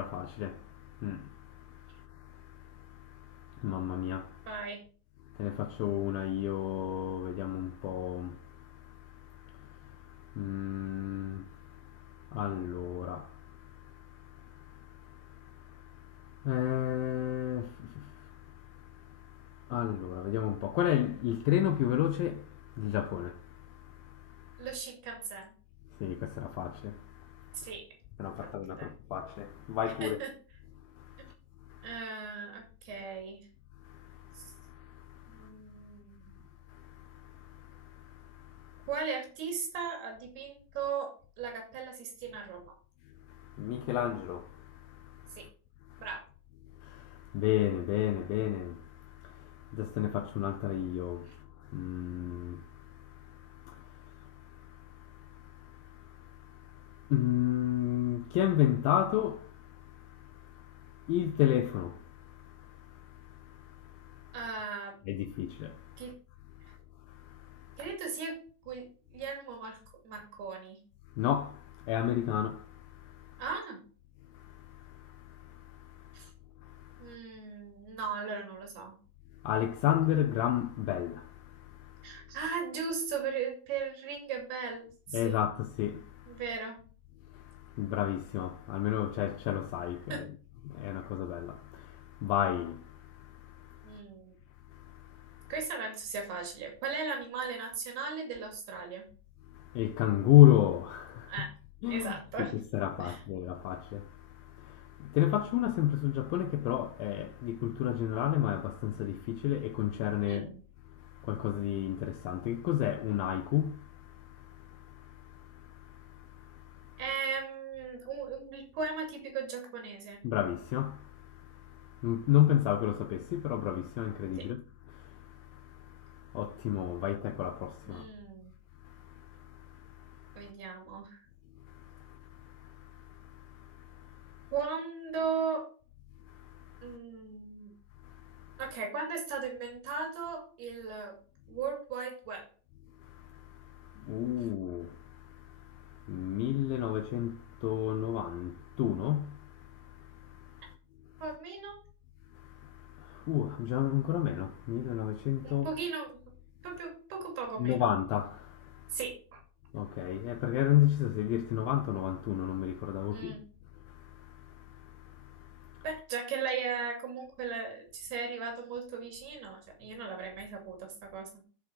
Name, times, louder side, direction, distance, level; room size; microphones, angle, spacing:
voice 1, 0.0-4.5 5.3-24.7 25.9-27.7 28.2-30.2 31.0-31.3 31.7-31.9 33.8-35.5 36.7-38.9 43.3-45.5 45.9-46.1 46.8-64.4 65.1-66.0 66.6-66.8 67.1-67.8 71.2-73.4 74.3-76.3 76.6-77.2 79.4-82.2 85.1-86.4 87.3-90.3 90.7-94.0 94.7-95.5 99.5-101.3 101.8-110.5 110.9-117.0 120.2-128.1 128.8-130.5 131.7-134.5 136.2-137.0 138.0-138.6 143.0-150.7 152.3-155.7 157.6-159.0 159.7-163.4 163.8-165.9, left 13 dB, 80° left, 2.3 m, -33 dB
voice 2, 4.5-4.8 24.6-25.6 27.6-27.9 28.4-28.9 30.0-30.3 31.8-33.4 34.4-34.5 35.3-36.4 38.9-42.8 45.4-45.5 46.0-46.2 64.3-65.0 66.0-66.1 67.8-69.8 70.0-70.8 73.4-73.8 76.1-76.3 77.0-79.0 82.0-85.4 86.3-86.8 90.1-90.3 93.8-94.3 95.5-99.0 101.3-101.5 101.9-102.5 103.0-103.2 110.2-110.6 117.0-120.2 124.4-124.5 127.9-128.5 130.4-131.2 134.5-135.7 136.8-137.7 138.6-141.2 141.5-142.5 151.2-151.8 155.4-156.2 156.6-157.9 158.9-159.4 163.1-163.4 165.8-171.3, right 5 dB, 85° right, 4.5 m, -37 dB
13.5 x 4.9 x 5.0 m
omnidirectional pair, 4.4 m